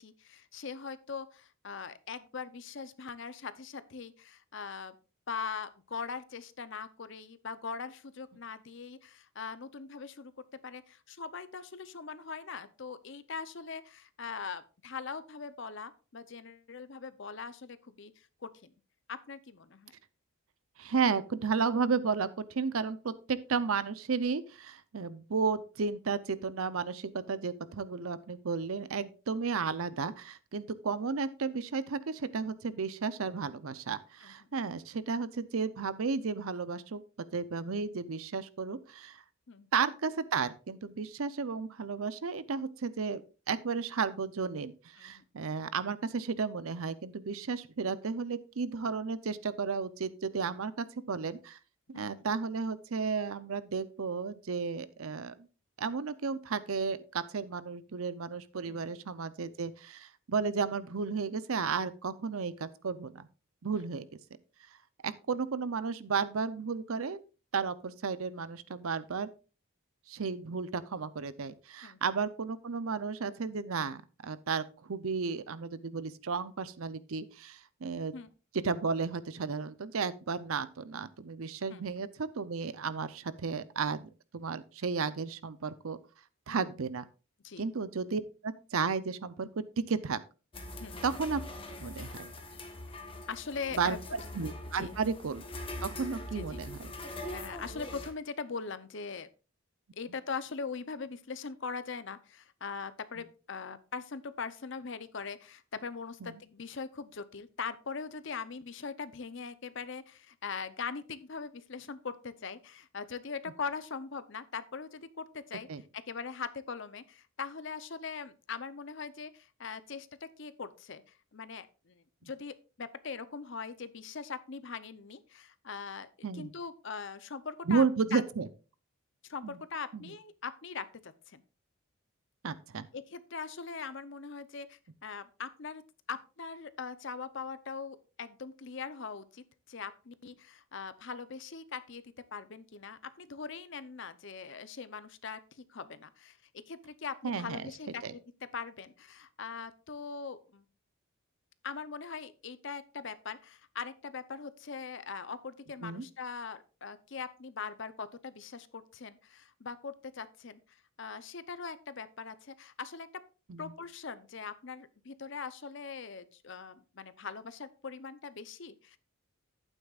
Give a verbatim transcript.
জি, সে হয়তো আ একবার বিশ্বাস ভাঙার সাথে সাথেই আ পা গড়ার চেষ্টা না করেই বা গড়ার সুযোগ হুম। না দিয়েই আ নতুনভাবে শুরু করতে পারে। সবাই তো আসলে সমান হয় না। তো এইটা আসলে আ ঢালাওভাবে বলা বা জেনারেল ভাবে বলা আসলে খুবই কঠিন। আপনার কি মনে হয়? হ্যাঁ, একটু ঢালাওভাবে বলা কঠিন। কারণ প্রত্যেকটা মানুষেরই অ্যা বোধ, চিন্তা, চেতনা, মানসিকতা যে কথাগুলো আপনি বললেন একদমই আলাদা। কিন্তু কমন একটা বিষয় থাকে সেটা হচ্ছে বিশ্বাস আর ভালোবাসা। হুম, হুম, হ্যাঁ? সেটা হচ্ছে যেভাবেই যে ভালোবাসুক বা যেভাবেই যে বিশ্বাস করুক হুম, তার কাছে তার। কিন্তু বিশ্বাস এবং ভালোবাসা এটা হচ্ছে যে একবারে সার্বজনীন। হুম, হুম, অ্যা আমার কাছে সেটা মনে হয়। কিন্তু বিশ্বাস ফেরাতে হলে কি ধরনের চেষ্টা করা উচিত যদি আমার কাছে বলেন, হুম, অ্যা তাহলে হচ্ছে আমরা দেখব যে অ্যা এমনও কেউ থাকে কাছের মানুষ, দূরের মানুষ, পরিবারের, সমাজে যে বলে যে, "আমার ভুল হয়ে গেছে, আর কখনো এই কাজ করব না। ভুল হুম, হয়ে গেছে।" এক কোনো, কোনো মানুষ বারবার ভুল করে, তার অপর সাইডের মানুষটা বারবার সেই ভুলটা ক্ষমা করে দেয়। হুম, আবার কোনো, কোনো মানুষ আছে যে না আ তার খুবই আমরা যদি বলি স্ট্রং পার্সোনালিটি এ হুম, যেটা বলে হয়তো সাধারণত যে একবার না তো না। তুমি বিশ্বাস হুম, ভেঙেছ, তুমি আমার সাথে আর তোমার সেই আগের সম্পর্ক থাকবে না। জি, কিন্তু যদি আমরা চাই যে সম্পর্ক টিকে থাক, হুম। তখন আপনার কি মনে হয়? আসলে আ বারবার হুম, জি। বারবারই করব। তখনও কি জি, জি। মনে হয়? অ্যা আসলে প্রথম এ যেটা বললাম যে, এটা তো আসলে ওইভাবে বিশ্লেষণ করা যায় না। আ তারপরে হুম, আ person to person O vary করে। তারপরে হুম, মনস্তাত্ত্বিক বিষয় খুব জটিল। তারপরেও যদি আমি বিষয়টা ভেঙে একেবারে আ গাণিতিকভাবে বিশ্লেষণ করতে চাই, আ যদিও এটা হুম, করা সম্ভব না। তারপরেও যদি করতে চাই সেটাই। একেবারে হাতে কলমে, তাহলে আসলে আমার মনে হয় যে আ চেষ্টাটা কে করছে? মানে উম যদি ব্যাপারটা এরকম হয় যে বিশ্বাস আপনি ভাঙেননি আ হ্যাঁ, কিন্তু আ সম্পর্কটা ভুল আপনি রাখ বুঝেছে। হুম, সম্পর্কটা হুম, আপনি আপনিই রাখতে চাচ্ছেন। আচ্ছা। এক্ষেত্রে আসলে আমার মনে হয় যে আ আপনার আপনার আ চাওয়া পাওয়াটাও একদম ক্লিয়ার হওয়া উচিত যে আপনি আ ভালোবেসেই কাটিয়ে দিতে পারবেন কিনা। আপনি ধরেই নেন না যে সেই মানুষটা ঠিক হবে না। এক্ষেত্রে কি আপনি হ্যাঁ, হ্যাঁ, ভালোবেসেই সেটাই। কাটিয়ে দিতে পারবেন? আ তো উম আমার মনে হয় এইটা একটা ব্যাপার। আরেকটা ব্যাপার হচ্ছে আ অপর দিকের হুম, মানুষটা আ কে আপনি বারবার কতটা বিশ্বাস করছেন বা করতে চাচ্ছেন, আ সেটারও একটা ব্যাপার আছে। আসলে একটা হুম, প্রপোরশন যে আপনার ভিতরে আসলে জ আ মানে ভালোবাসার পরিমাণটা বেশি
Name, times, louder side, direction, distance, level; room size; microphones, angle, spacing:
voice 1, 0.0-5.0 5.3-10.3 10.6-18.7 19.1-19.9 34.2-34.5 39.5-39.7 45.0-45.2 51.9-52.2 58.7-58.9 63.7-63.8 71.8-72.0 78.1-78.3 81.7-82.0 86.5-86.7 87.4-87.6 90.8-91.0 92.5-92.6 93.0-94.0 94.7-95.0 96.4-96.6 97.3-99.3 100.0-115.7 115.9-121.0 121.3-127.8 128.1-128.2 129.3-131.4 132.9-135.8 136.1-142.0 142.3-145.4 145.7-146.4 146.7-148.2 148.5-150.6 151.6-160.6 161.0-163.1 163.6-169.0, left 5 dB, 55° left, 0.7 m, -41 dB
voice 2, 20.8-37.0 37.3-39.2 39.7-43.2 43.5-51.6 51.9-55.3 55.8-63.3 63.6-64.1 65.0-67.2 67.5-69.3 70.1-78.1 78.6-86.0 86.5-87.1 87.6-89.5 89.8-90.2 91.0-91.4 91.8-92.3 93.8-94.0 94.3-95.4 95.8-96.9 106.2-106.4 115.7-115.8 126.2-126.5 127.7-128.5 129.4-129.6 129.9-130.1 132.4-132.9 147.2-147.6 148.0-148.1 155.8-156.1 163.5-163.7, right 5 dB, 75° right, 0.6 m, -33 dB
sound 1, 90.5-98.1, left 1 dB, 25° left, 1.2 m, -42 dB
11.5 x 9.0 x 2.4 m
head